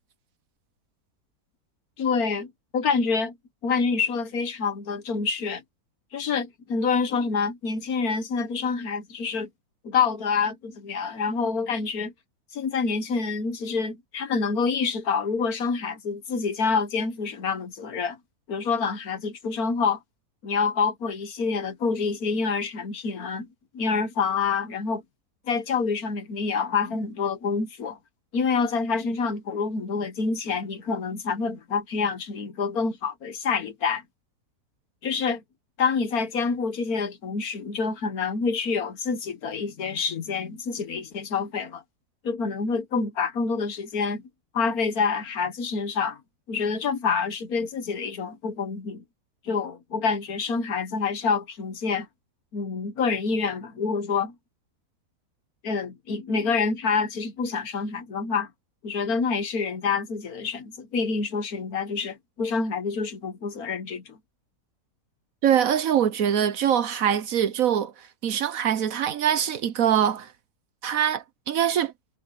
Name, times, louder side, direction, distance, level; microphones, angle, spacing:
voice 1, 2.0-3.4 3.6-5.6 6.1-9.5 9.8-12.1 12.5-18.2 18.5-20.0 20.4-23.5 23.7-25.0 25.5-28.0 28.3-34.0 35.0-35.4 35.8-41.8 42.2-44.2 44.5-46.2 46.5-49.0 49.5-52.1 52.5-54.4 55.6-58.5 58.8-64.2, left 5 dB, 65° left, 1.7 m, -27 dB
voice 2, 65.4-70.3 70.8-71.9, right 9 dB, 60° right, 1.1 m, -23 dB
omnidirectional pair, 1.8 m